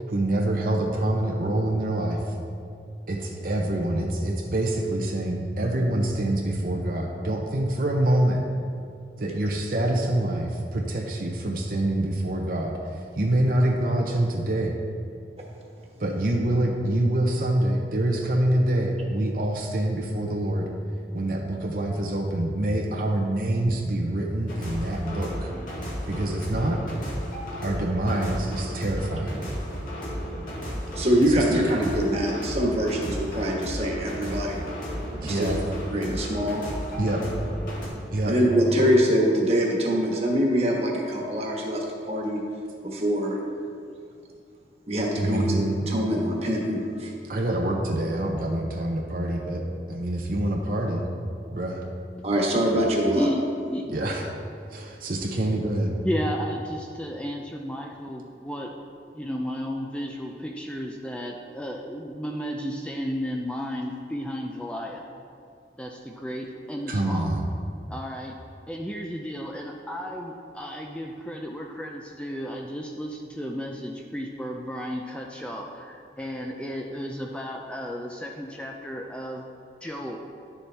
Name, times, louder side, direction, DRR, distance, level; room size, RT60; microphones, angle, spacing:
voice 1, 0.0-2.3 3.1-8.4 9.2-14.8 16.0-20.7 21.1-25.5 26.0-26.8 27.6-29.4 31.3-31.6 35.2-35.6 37.0-37.2 38.1-38.3 45.2-45.9 47.2-49.6 49.9-51.0 51.5-51.8 53.9-54.3 54.7-56.0 66.9-67.5, right 1 dB, 55° right, 0 dB, 0.7 m, -26 dB
sound 1, 24.5-37.9, equal, 50° left, 2.0 m, -34 dB
voice 2, 30.9-34.6 35.2-35.5 35.9-36.6 38.2-42.4 42.8-43.4 44.9-47.1 52.2-53.3, equal, 35° right, -1 dB, 1.4 m, -24 dB
voice 3, 53.1-53.9 56.0-58.7 59.1-65.0 65.8-67.3 67.9-68.4 68.7-79.5 79.8-80.2, equal, 5° left, 0 dB, 0.4 m, -33 dB
11.0 x 7.0 x 3.4 m, 2.4 s
head